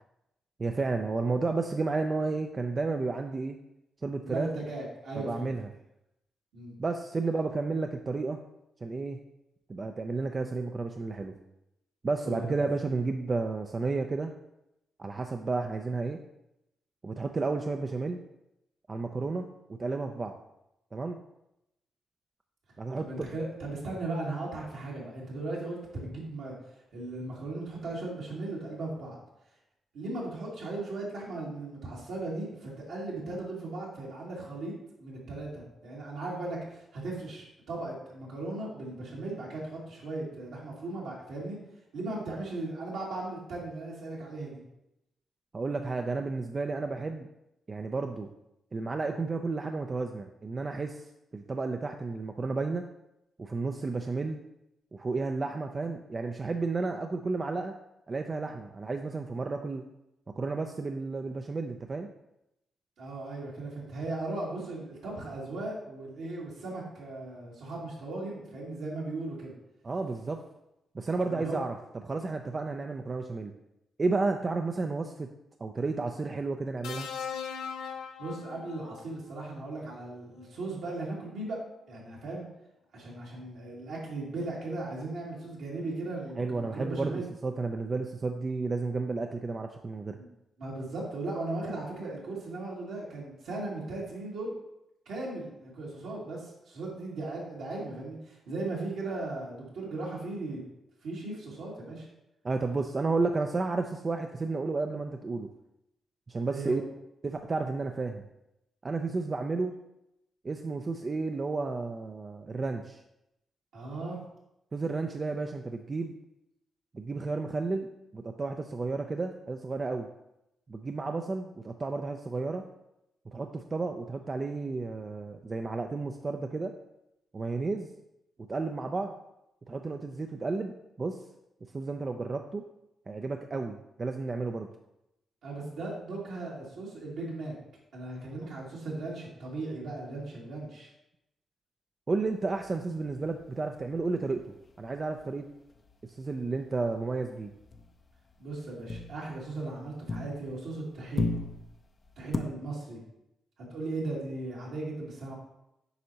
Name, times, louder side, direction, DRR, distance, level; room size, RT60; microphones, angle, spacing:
voice 1, 0.6-3.6 4.0-4.5 5.2-5.7 6.8-8.4 8.8-9.2 9.7-11.4 12.0-14.3 15.0-16.2 17.0-18.2 18.9-20.4 20.9-21.2 22.8-23.3 45.5-47.3 47.7-48.3 48.7-51.1 51.3-52.8 53.4-54.4 54.9-57.7 58.1-59.8 60.4-62.1 69.8-70.4 70.9-71.8 72.0-73.5 74.0-75.3 75.6-77.1 86.4-90.2 102.4-105.5 106.3-106.8 107.2-108.2 108.8-109.7 110.4-113.0 114.7-116.1 116.9-117.9 118.1-120.1 120.7-122.6 123.3-126.7 127.3-127.9 128.5-129.1 129.7-131.2 131.7-132.6 133.1-134.7 142.1-144.4 144.8-145.4 146.2-147.5, right 3 dB, 40° right, 5 dB, 0.5 m, -32 dB
voice 2, 4.3-5.5 6.5-6.7 12.2-12.6 23.0-26.5 26.9-29.2 29.9-34.7 35.0-41.6 41.9-44.6 63.0-69.5 71.2-71.6 78.2-81.6 81.9-82.5 82.9-87.2 90.2-90.3 90.6-94.5 95.1-100.6 101.0-102.1 106.5-106.8 113.7-114.2 135.4-137.5 137.9-140.9 148.4-151.4 152.2-153.0 153.7-155.3, right 2 dB, 80° right, -5 dB, 2.3 m, -37 dB
sound 1, 76.8-79.1 80.4-80.6, left 7 dB, 85° left, 0.5 m, -39 dB
sound 2, 142.3-146.0 146.2-146.6 146.9-150.7 151.0-152.4, left 3 dB, 45° left, 0.6 m, -38 dB
8.0 x 5.2 x 2.9 m, 0.85 s
supercardioid pair, 50°, 0 cm